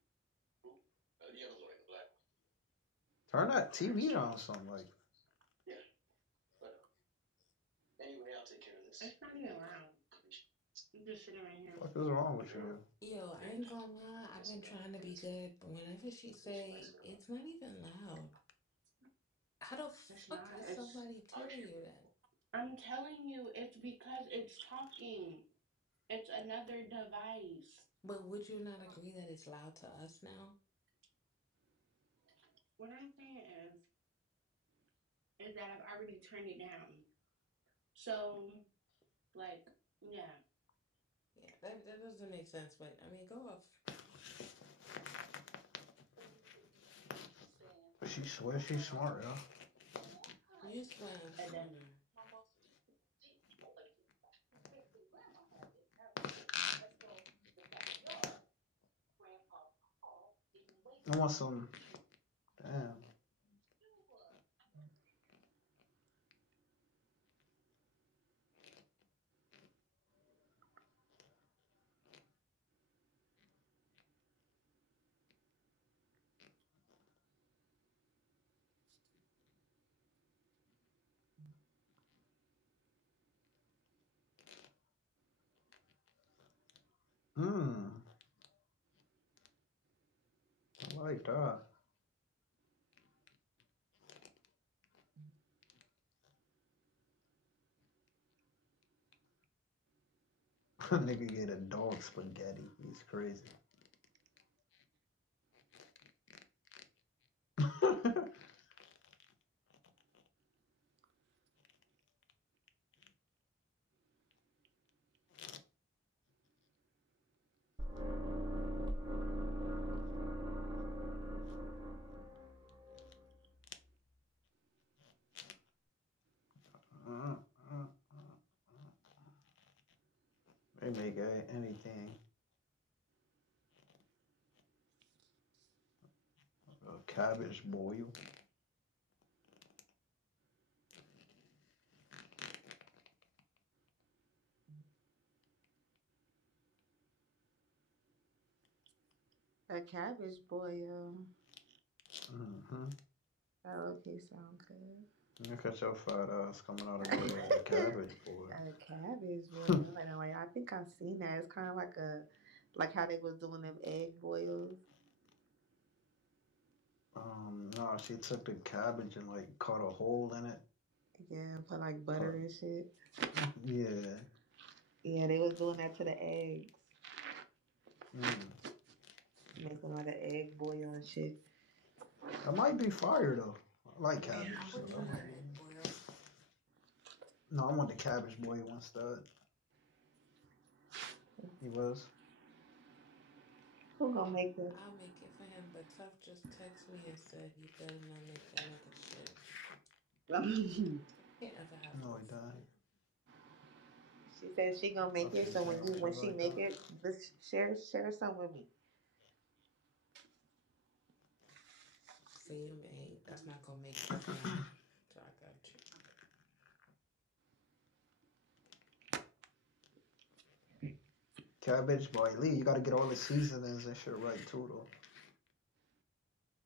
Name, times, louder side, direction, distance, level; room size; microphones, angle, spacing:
voice 1, 1.2-2.0 3.8-4.5 5.7-5.9 6.6-6.8 8.0-10.4 10.9-11.8 12.4-12.8 13.4-13.7 14.2-15.4 16.4-17.2 20.1-21.0 21.3-21.7 22.5-25.4 26.1-27.8 32.3-32.5 32.8-33.7 35.4-37.0 37.9-38.7 39.3-39.6 40.0-40.4 46.2-46.6 47.0-47.2 47.6-47.9 48.5-49.3 50.0-50.8 51.4-51.9 52.1-52.4 53.2-53.9 54.5-57.2 57.7-58.4 59.2-59.7 60.0-61.0 61.8-62.0 62.6-62.7 63.8-64.4, right 3 dB, 90° right, 0.7 m, -50 dB
voice 2, 3.3-4.8 11.9-12.8 43.9-45.4 45.7-45.8 46.2-46.6 46.8-47.5 48.0-50.3 56.2-56.8 57.8-58.0 61.1-62.0 62.6-63.1 84.5-84.6 87.4-88.0 90.8-91.6 100.8-103.6 107.6-108.5 115.4-115.6 125.4-125.5 126.9-128.4 128.7-128.9 130.8-132.2 136.8-138.3 140.9-141.2 142.1-142.7 152.1-152.9 155.4-158.6 159.5-159.9 167.1-170.6 172.2-172.4 173.4-174.3 178.1-178.5 182.4-186.3 187.5-189.2 191.6-192.1 198.3-198.5 199.1-199.8 201.9-202.6 205.2-206.6 213.9-214.7 221.6-225.3, left 4 dB, 75° left, 0.4 m, -39 dB
voice 3, 13.0-18.3 19.6-22.1 28.0-30.5 41.4-43.8 50.6-51.7 184.6-185.9 194.7-199.4 201.4-202.6 212.3-214.6 215.1-215.8, left 1 dB, 20° left, 0.5 m, -51 dB
sound 1, 117.8-123.8, equal, 25° right, 0.6 m, -41 dB
voice 4, 149.7-151.3 153.6-155.0 157.0-158.0 158.5-164.8 171.2-172.8 173.1-173.5 174.6-174.7 175.0-176.7 177.0-177.4 178.2-178.7 179.5-181.3 182.2-182.6 184.2-185.3 187.0-187.2 190.9-191.7 192.4-195.9 196.4-197.1 198.6-199.3 200.3-201.4 203.3-208.6 211.5-212.6 213.0-213.5 215.9-216.0 220.8-220.9, right 4 dB, 65° right, 0.3 m, -41 dB
3.6 x 2.1 x 2.3 m
head